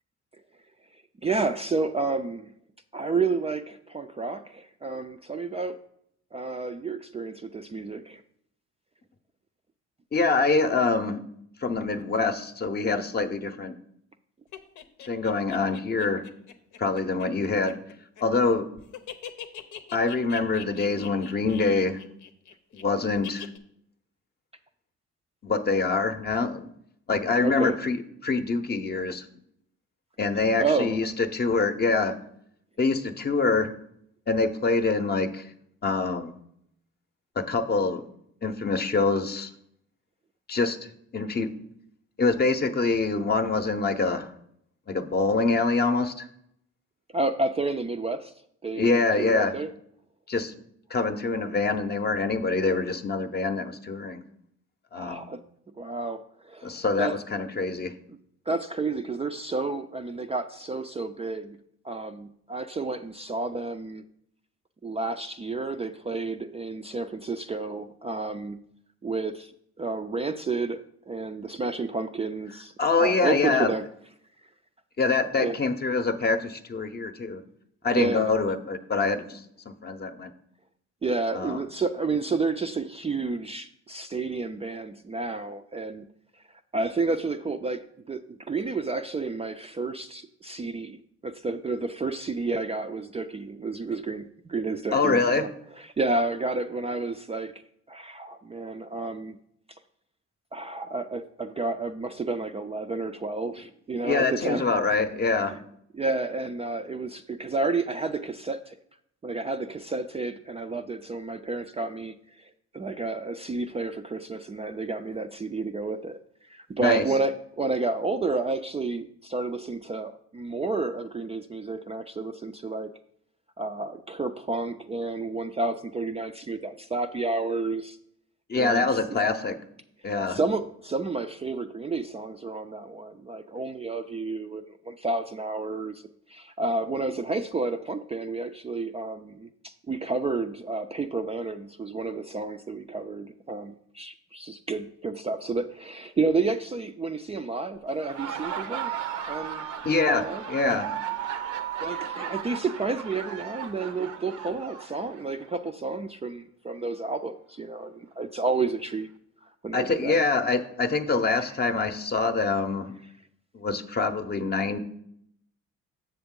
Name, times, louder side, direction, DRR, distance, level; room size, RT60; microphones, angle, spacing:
voice 1, 1.2-2.5 2.9-5.8 6.3-8.2 27.4-27.8 30.6-31.0 47.1-48.3 48.6-49.7 54.9-55.4 55.8-57.2 58.1-58.2 58.5-61.6 61.8-64.0 64.8-68.6 69.0-69.5 69.8-73.9 75.4-75.6 78.0-78.3 81.0-86.1 86.7-91.0 91.2-97.6 97.9-99.4 100.5-104.7 105.5-105.6 105.9-108.8 109.2-122.9 123.6-128.0 128.6-129.3 130.3-136.0 136.3-148.9 149.3-149.7 150.1-150.4 151.8-159.1 159.4-160.2 161.4-161.6, right 3 dB, 20° right, 6 dB, 0.4 m, -30 dB
voice 2, 10.1-11.2 11.6-13.7 15.1-16.2 16.8-17.7 18.2-18.7 19.9-22.0 22.7-23.5 25.4-26.7 27.1-29.2 30.2-32.1 32.8-33.7 34.3-35.5 35.8-36.3 37.4-38.0 38.4-39.5 40.5-40.8 41.1-41.5 42.2-44.3 44.9-46.3 48.8-49.5 50.3-50.5 50.9-54.2 54.9-55.3 56.6-57.9 72.8-73.7 75.0-77.4 77.8-79.4 79.8-80.3 81.3-81.6 94.9-95.5 104.0-105.6 116.8-117.0 128.5-129.6 130.0-130.4 149.8-150.9 159.7-162.9 163.5-164.8, left 3 dB, 35° left, 9 dB, 0.7 m, -25 dB
Evil Witch Laugh, 14.5-18.5 18.8-22.8 23.2-23.6, left 9 dB, 80° left, 0.8 m, -42 dB
Laughter, 147.9-155.5, right 9 dB, 80° right, 0.7 m, -35 dB
7.1 x 6.8 x 3.7 m, 0.70 s
cardioid pair, 90°, 30 cm